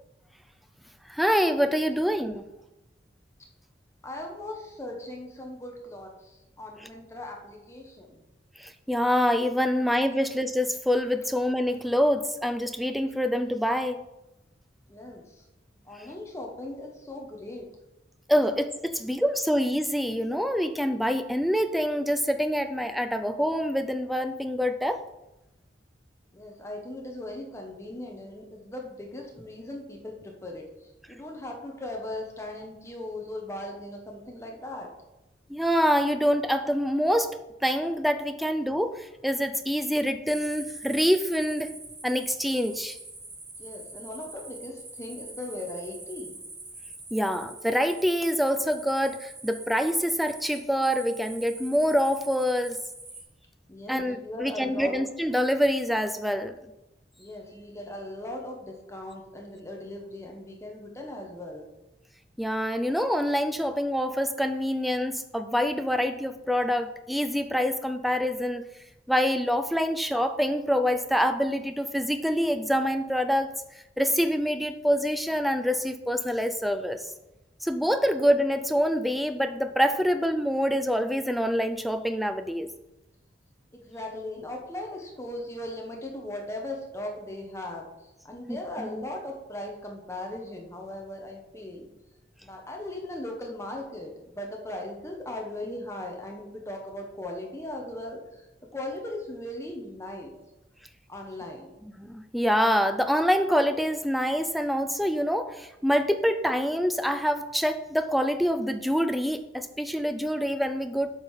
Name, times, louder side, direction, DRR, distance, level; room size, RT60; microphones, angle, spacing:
voice 1, 1.1-2.5 6.8-6.9 8.6-14.0 18.3-25.1 35.5-41.8 42.0-43.0 47.1-52.8 53.9-56.6 62.4-68.6 69.1-73.6 74.0-77.1 77.6-82.7 88.5-89.0 101.8-111.1, equal, ahead, 8 dB, 0.4 m, -26 dB
voice 2, 4.0-8.2 14.9-15.5 15.8-17.7 26.3-30.7 31.1-34.9 43.6-46.3 53.7-55.0 57.2-61.7 83.7-87.9 88.2-91.9 92.4-98.5 98.7-100.3 101.1-101.7, left 1 dB, 15° left, 0 dB, 1.2 m, -38 dB
sound 1, 40.3-53.2, right 2 dB, 35° right, 3.3 m, -44 dB
8.0 x 5.2 x 5.7 m, 0.96 s
head